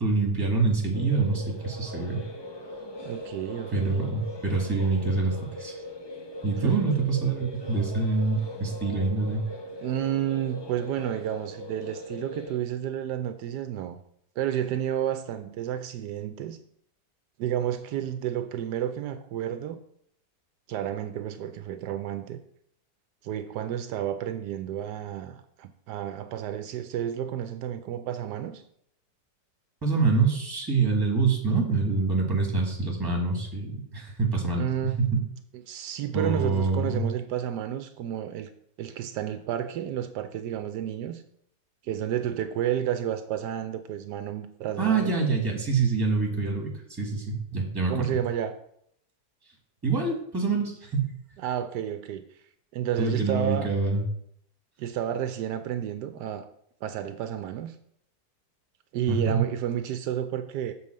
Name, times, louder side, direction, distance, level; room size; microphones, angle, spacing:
voice 1, 0.0-2.2 3.7-5.8 6.4-9.4 29.8-35.2 36.1-37.0 44.8-46.7 47.0-48.2 49.8-51.1 53.0-54.0 59.1-59.4, right 4 dB, 15° right, 1.6 m, -26 dB
sound 1, 0.9-12.6, left 1 dB, 40° left, 0.3 m, -40 dB
voice 2, 3.0-4.1 6.6-6.9 9.8-14.0 14.4-16.6 17.4-19.8 20.7-22.4 23.2-28.6 34.6-35.0 35.7-38.5 38.8-41.2 41.8-45.1 47.9-48.5 51.4-52.2 52.7-53.7 54.8-56.5 56.8-57.8 58.9-60.7, right 10 dB, 80° right, 1.2 m, -31 dB
7.0 x 4.5 x 6.4 m
omnidirectional pair, 1.8 m